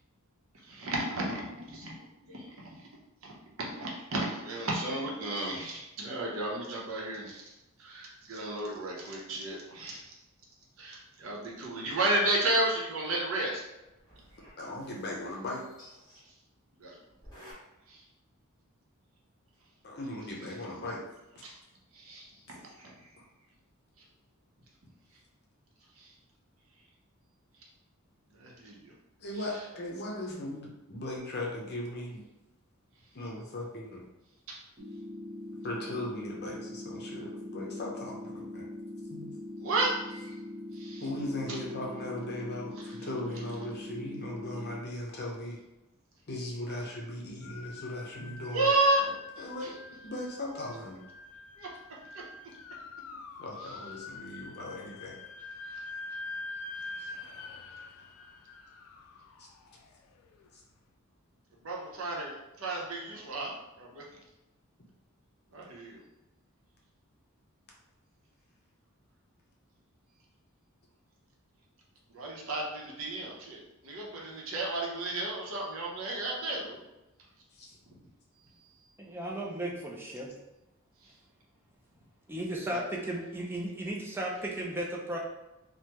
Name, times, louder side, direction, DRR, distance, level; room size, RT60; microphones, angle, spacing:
voice 1, 0.5-2.9 3.2-7.5 7.8-10.1 10.8-13.6 14.4-14.5 16.8-17.0 21.4-21.6 21.9-23.1 26.0-26.1 28.3-28.9 29.5-29.6 34.5-34.6 39.6-40.3 40.7-41.1 41.5-41.6 42.8-42.9 48.5-49.0 49.6-49.7 51.6-51.7 52.1-52.2 53.6-53.8 55.7-55.8 61.6-64.0 65.5-66.0 72.1-76.8 77.9-78.0 81.0-81.1 82.7-82.8, right 2 dB, 70° right, -2 dB, 0.7 m, -33 dB
sound 1, 13.8-15.1 15.5-16.2 17.1-17.5, equal, 15° left, 1.2 m, -54 dB
voice 2, 14.6-15.6 19.8-21.0 22.3-22.6 29.2-32.2 33.1-34.0 35.6-38.7 39.1-39.3 41.0-45.6 46.3-48.7 49.4-49.7 50.0-51.0 53.4-55.1 57.0-57.1 59.4-59.5 77.6-77.7, left 1 dB, 50° left, -2 dB, 0.7 m, -38 dB
sound 2, 34.8-44.8, left 1 dB, 25° right, 1.0 m, -42 dB
sound 3, 47.4-60.5, left 3 dB, 80° left, 0.3 m, -45 dB
voice 3, 79.0-80.3 82.3-85.2, right 1 dB, 10° right, -2 dB, 0.4 m, -35 dB
3.4 x 2.1 x 2.9 m, 0.97 s
head